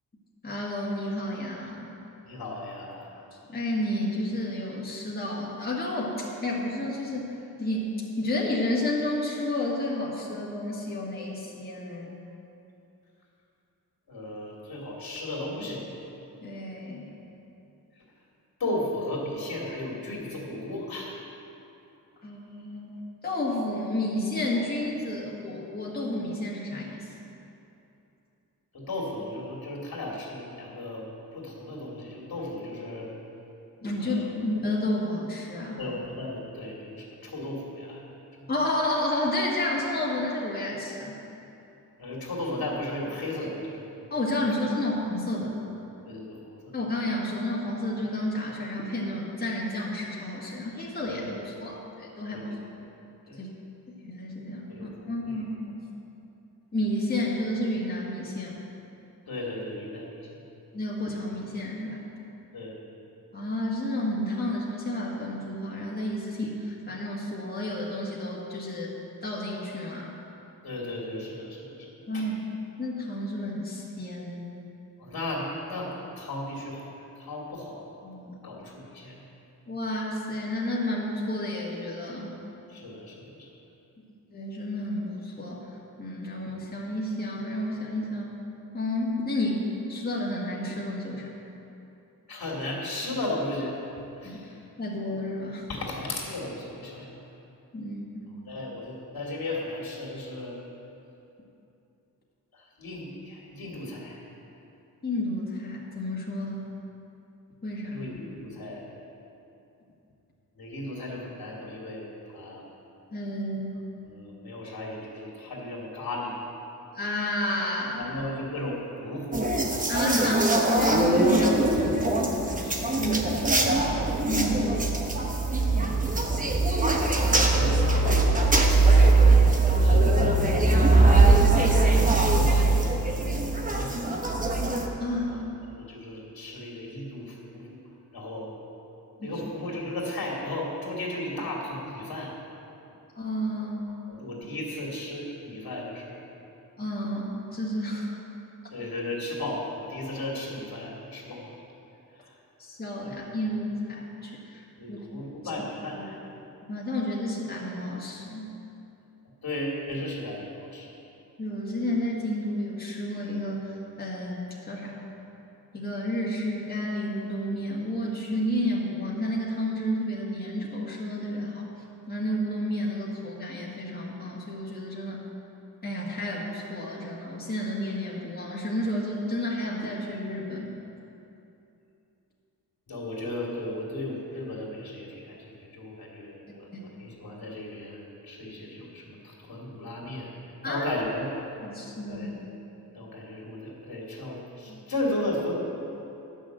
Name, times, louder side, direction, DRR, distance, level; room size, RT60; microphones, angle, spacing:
voice 1, 0.4-1.9 3.5-12.2 16.4-17.2 22.2-27.1 33.8-35.8 38.5-41.2 44.1-45.6 46.7-52.6 53.4-53.5 54.0-55.8 56.7-58.6 60.7-62.0 63.3-68.9 69.2-70.1 72.1-72.5 72.8-74.5 78.0-78.3 79.7-82.3 84.3-85.7 86.0-88.4 88.7-89.6 89.9-91.3 94.2-94.4 94.8-95.7 97.7-98.2 105.0-106.7 107.6-108.1 113.1-113.8 116.9-118.1 119.9-123.2 124.3-124.8 135.0-135.4 139.2-139.3 143.2-143.9 146.8-148.1 152.6-155.0 155.9-156.0 156.7-158.5 161.4-165.0 165.7-171.7 172.1-175.2 175.8-180.7 190.6-190.9 191.6-192.3, left 1 dB, 25° left, -5 dB, 1.7 m, -31 dB
voice 2, 2.2-3.2 14.1-15.9 18.0-18.1 18.6-21.2 28.7-31.0 31.3-33.1 34.0-34.3 35.8-38.0 38.4-38.5 42.0-43.9 46.1-46.7 51.1-51.4 52.3-52.5 53.3-53.4 54.7-55.4 59.3-60.4 62.5-62.8 70.6-72.3 75.0-78.0 78.4-79.2 82.7-83.5 92.3-93.8 94.2-94.6 95.7-97.2 98.5-100.6 102.5-104.2 107.9-108.8 110.5-112.6 114.0-116.4 118.0-119.6 119.9-120.3 127.3-131.2 132.3-134.0 135.7-137.8 138.1-138.5 139.2-142.3 144.1-146.2 148.7-151.5 152.2-152.4 153.0-153.1 154.8-156.2 159.4-160.9 182.9-190.3 190.6-191.3 192.1-192.4 192.9-195.5, left 1 dB, 75° left, -3 dB, 2.5 m, -35 dB
sound 1, 119.3-134.9, right 2 dB, 20° right, 1.0 m, -21 dB
11.0 x 6.4 x 7.9 m, 2.8 s
wide cardioid pair, 120°, 37 cm